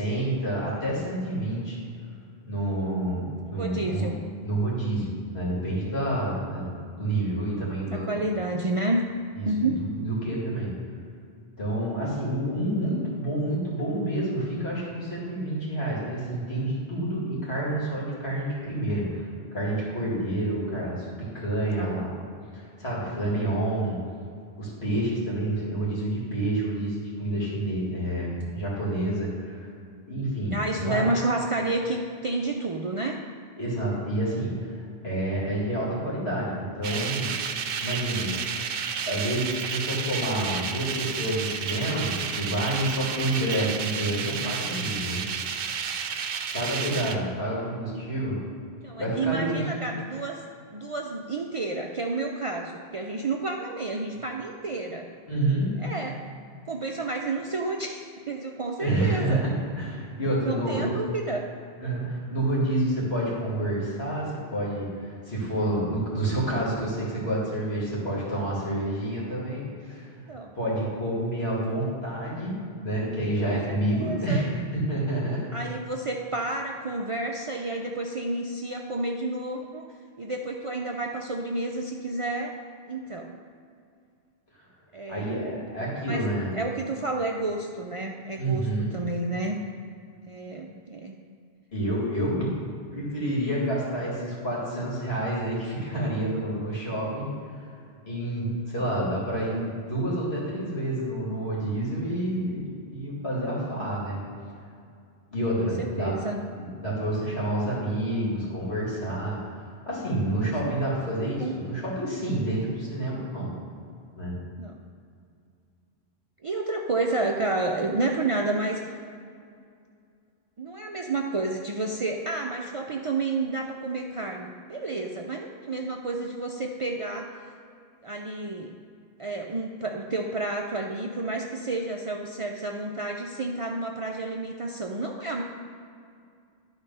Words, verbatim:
sessenta até cento e vinte no, no, Rodízio, no rodízio, né? Depende da, né, do nível e também a do, qualidade, né? isso, e Uhum. do, do que também. Então, assim, o, um muito bom, muito bom mesmo fica, acho que nos cento e vinte reais, porque assim, tem de tudo e carne só de carne de primeira. Carne de cordeiro, car- as picanha, Ó, sabe, filé mignon, os peixes também, você tem rodízio de peixe, rodízio de comida chine, é, japonesa, enfim, ah, isso é uma lá, churrascaria que tem de tudo, né? exato. E assim, é, é de alta qualidade. Então, imagina, às vezes se for tomar duas pessoas no cinema, vai e só tem ingresso, ingresso é quatro mil, hein? Paga a viagem, paga o combustível, Então, vai é- ficar ali imagina, nos. Gabi, duas, duas inteira, que é o meu caso, que a gente não paga meia, a gente paga inteira. Uhum. É, compensa mais ir no seu rodízio, com certeza. E outra, Não tenha no, dúvida. aham. No rodízio você pode conversar, você pode, se for no, no seu caso, que eu sei que você gosta de cerveja, você pode tomar uma cervejinha também. Então, Pode comer à vontade, né? Que aí já com é comigo. certeza. Aí você para, conversa e aí depois você inicia a comer de novo e depois tu ainda vai para sobremesa se quiser. Então, Aí é, é, é aquilo, mas né? é o que tu falou, é gosto, né? É gosto Uhum. também, né? É, é. Eu, eu preferiria gastar esses quatrocentos reais aí que ficaria no, no shopping em, sei lá, dá pra ir duas ou até três vezes no, no rodízio e, e fazer a farra, né? E Com outra, dá, certeza. dá pra você chamar os amigos, conversar. Assim, no shopping dá pra fazer isso? Com- No shopping sim, dentro do cinema não, né? Não. E outra coisa, cara, não é por nada, mas não é a mesma coisa de você, ah, mas shopping também dá para comer carne. Beleza, mas não é a mesma coisa de você pegar ali é, um, pra- o teu prato ali, por mais que seja self-service à vontade, sentar numa praia de alimentação. Não é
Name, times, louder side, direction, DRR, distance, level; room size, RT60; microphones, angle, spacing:
voice 1, 0.0-1.8 2.4-4.1 4.4-8.2 9.4-10.7 11.6-22.2 22.5-24.0 24.6-29.7 30.1-30.5 30.8-31.1 33.6-37.4 37.8-38.3 39.1-45.6 46.5-48.5 49.0-49.7 55.3-55.8 58.8-61.0 61.8-70.2 70.5-75.4 85.1-86.5 88.4-88.9 91.7-92.4 92.9-97.3 98.1-102.6 102.9-104.2 105.3-106.2 106.6-113.5 114.1-114.4, right 1 dB, 75° left, -6 dB, 2.6 m, -28 dB
voice 2, 3.6-4.2 7.9-9.1 9.4-9.8 21.8-22.0 30.5-33.2 48.8-50.4 50.7-55.1 55.8-56.2 56.7-59.5 60.4-61.5 70.3-70.5 73.5-74.4 75.5-79.9 80.2-82.6 82.9-83.3 84.9-85.3 86.0-89.6 90.3-91.1 105.6-106.4 110.3-110.7 111.4-111.6 114.6-114.8 116.4-119.0 120.6-127.5 128.0-128.8 129.2-135.4, right 2 dB, 45° right, 0 dB, 0.4 m, -30 dB
sound 1, 36.8-47.2, right 7 dB, 65° right, 0.7 m, -31 dB
11.0 x 3.9 x 5.5 m, 2.3 s
omnidirectional pair, 1.1 m